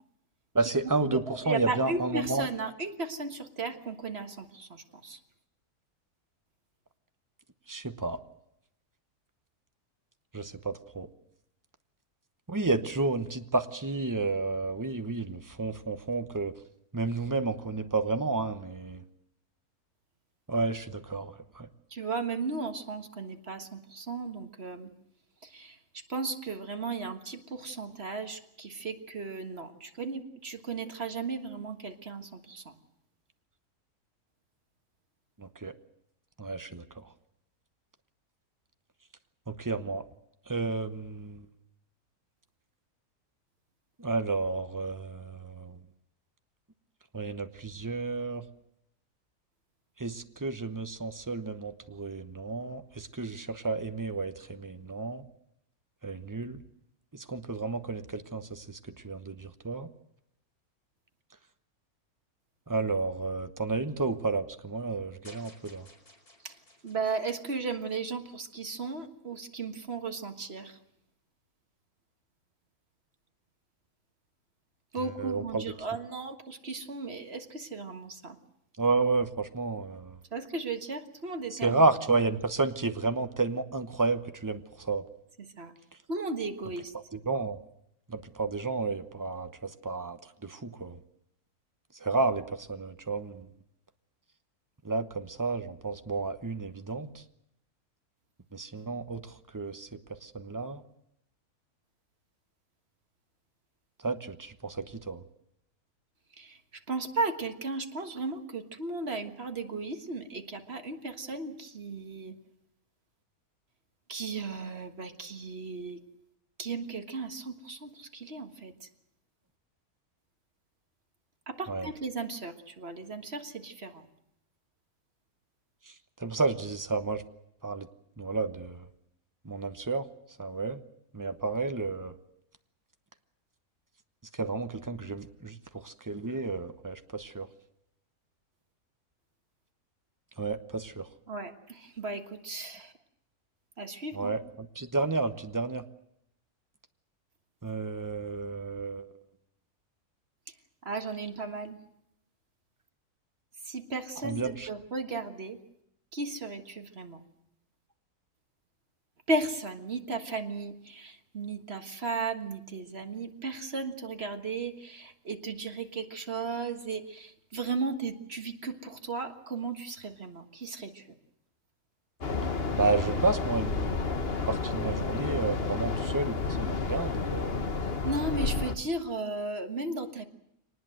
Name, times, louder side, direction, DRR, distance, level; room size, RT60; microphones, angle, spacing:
voice 1, 0.5-2.5 7.7-8.2 10.3-11.1 12.5-16.5 16.9-19.0 20.5-21.7 35.6-35.7 36.4-36.8 39.5-40.0 40.5-41.4 44.0-45.7 47.1-48.4 50.0-55.2 56.0-56.6 57.3-58.8 59.0-59.9 62.7-65.8 75.0-75.7 78.8-80.2 81.5-84.6 84.9-85.0 87.1-87.6 88.1-91.0 92.0-93.5 94.8-97.1 98.5-99.2 99.5-99.9 100.2-100.8 104.0-105.2 121.7-121.9 126.2-127.2 127.6-127.9 128.2-128.8 129.4-130.0 130.4-130.8 131.1-132.1 134.4-135.6 135.8-137.5 140.4-141.0 144.1-145.8 147.6-149.1 154.2-154.7 172.7-174.0 174.5-177.6, right 3 dB, 15° right, 9 dB, 0.8 m, -31 dB
voice 2, 1.1-5.2 21.9-24.9 25.5-25.7 26.1-32.7 66.8-70.7 74.9-78.4 80.3-81.8 85.6-85.7 86.1-86.9 106.4-106.5 106.9-112.3 114.1-116.0 116.6-118.7 121.5-124.0 141.3-142.9 143.8-144.4 150.8-151.8 153.7-155.6 156.1-157.2 159.3-171.0 178.0-180.3, right 3 dB, 45° right, 6 dB, 1.8 m, -35 dB
sound 1, 65.2-68.5, left 1 dB, 75° left, 6.0 m, -56 dB
sound 2, 172.2-178.8, left 4 dB, 40° left, 1.5 m, -31 dB
24.5 x 19.5 x 7.8 m, 0.77 s
omnidirectional pair, 1.6 m